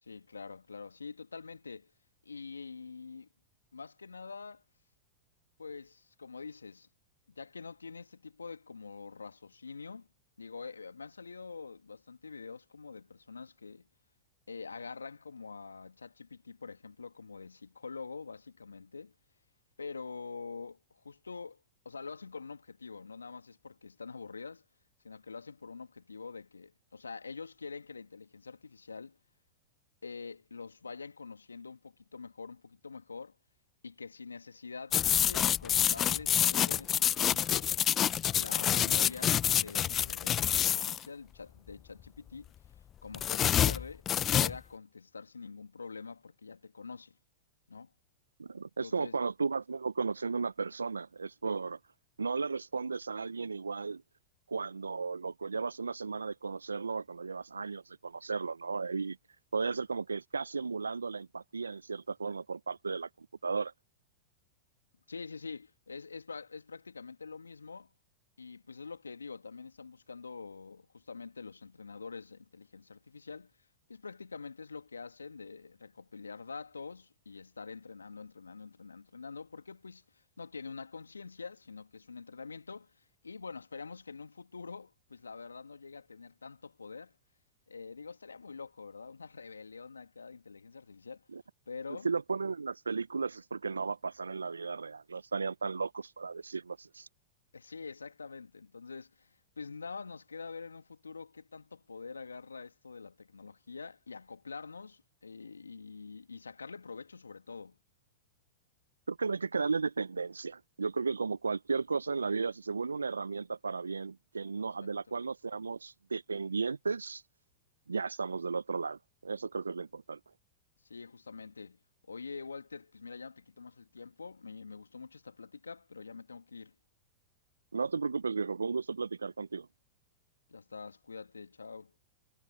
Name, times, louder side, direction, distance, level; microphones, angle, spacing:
voice 1, 0.0-1.9 2.2-3.3 3.7-4.6 5.6-6.9 7.3-10.1 10.4-13.9 14.5-19.1 19.8-24.6 25.0-29.2 30.0-33.4 33.8-37.7 38.3-42.5 43.0-47.2 47.7-47.9 48.8-49.2 65.1-67.9 68.4-73.5 73.9-87.1 87.7-91.3 91.7-92.1 97.5-107.8 114.8-114.9 120.8-121.8 122.1-126.7 130.5-131.9, left 4 dB, 85° left, 2.6 m, -45 dB
sound 1, 34.9-41.0 43.1-44.6, left 10 dB, 30° left, 0.6 m, -27 dB
voice 2, 48.4-51.8 52.2-54.0 54.5-59.2 59.5-63.7 91.3-91.4 92.0-97.1 109.1-117.2 117.9-120.2 127.7-129.7, right 4 dB, 85° right, 0.7 m, -35 dB
figure-of-eight pair, 95°, 0 cm